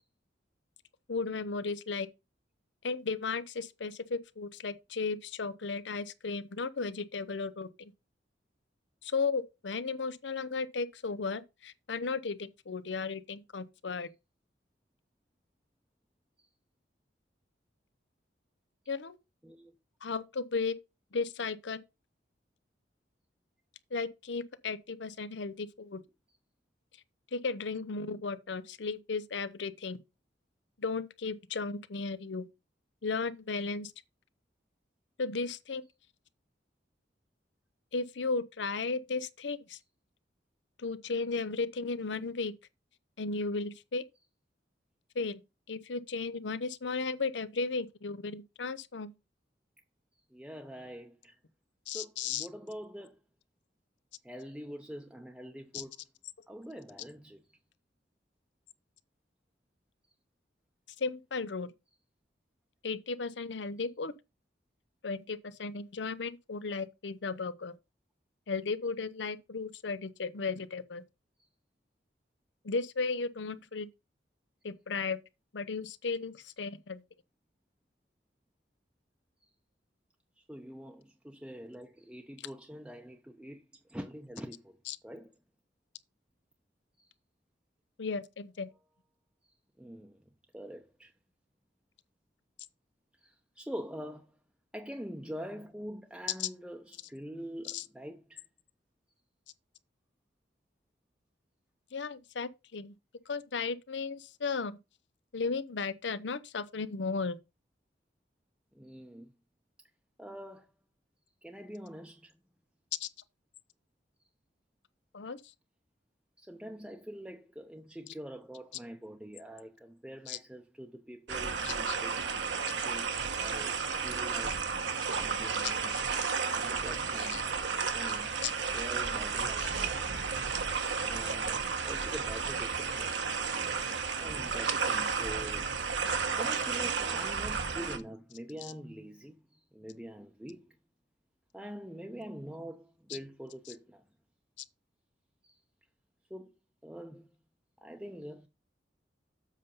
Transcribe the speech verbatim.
Food memories like and demands specific foods like chips, chocolate, ice cream, not vegetable or roti. So when emotional hunger takes over, you are not eating food, you are eating comfort. You know how to break this cycle? Like keep eighty percent healthy food. Take a drink more water. Sleep is everything. Don't keep junk near you. Learn balanced. So this thing, if you try these things to change everything in one week, and you will fa- fail. If you change one small habit every week, you will transform. Yeah, right. So, what about the healthy versus unhealthy food? How do I balance it? Simple rule: eighty percent healthy food, twenty percent enjoyment food like pizza burger. Healthy food is like fruits, veg- vegetables. This way you don't feel deprived, but you still stay healthy. So, you want to say like eighty percent I need to eat only healthy food, right? Yes, exactly. Mm, correct. So, uh, I can enjoy food and uh, still diet. Yeah, exactly. Because diet means uh, living better, not suffering more. Mm. Uh, can I be honest? Because Sometimes I feel like uh, insecure about my body. I compare myself to the people who eat healthy food. I feel like they are behind, and I get mad. And they are better like me, and also the better discipline and better control. But I feel like I'm not good enough. Maybe I'm lazy. Maybe I'm weak. And maybe I'm not built for the fitness. So uh, I think. Uh,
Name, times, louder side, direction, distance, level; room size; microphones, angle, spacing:
voice 1, 1.1-2.1 2.8-7.9 9.0-14.1 18.9-19.2 20.0-20.8 21.1-21.8 23.9-26.0 27.3-30.0 30.8-32.5 33.0-33.9 35.2-35.8 37.9-39.8 40.8-42.5 43.2-44.0 45.2-45.4 45.7-49.1 51.9-52.5 55.7-55.8 61.0-61.7 62.8-64.1 65.0-67.8 68.5-71.0 72.6-73.9 74.6-75.2 75.5-77.0 84.9-85.0 88.0-88.7 96.4-96.5 97.7-97.8 101.9-103.0 103.3-104.8 105.3-107.4 113.0-113.1 115.1-115.4 120.3-120.4 121.6-121.9 125.9-126.0 127.2-127.4 128.4-128.8 143.1-143.2, left 4 dB, 75° left, 0.7 m, -35 dB
voice 2, 19.4-19.7 50.3-51.4 51.9-53.2 54.2-56.0 56.5-57.4 80.5-84.8 85.0-85.3 87.0-87.1 89.8-90.2 90.5-91.1 93.2-94.4 94.7-98.4 108.7-109.3 110.2-110.7 111.4-112.3 116.4-122.1 122.8-126.0 126.4-127.5 127.9-128.4 128.7-130.1 131.0-133.1 134.2-135.8 136.4-140.8 141.5-144.0 145.4-145.6 146.3-146.5 146.8-147.3 147.8-148.5, equal, 5° right, 0.7 m, -45 dB
sound 1, 121.3-138.0, right 5 dB, 85° right, 1.3 m, -32 dB
7.5 x 5.4 x 5.4 m
head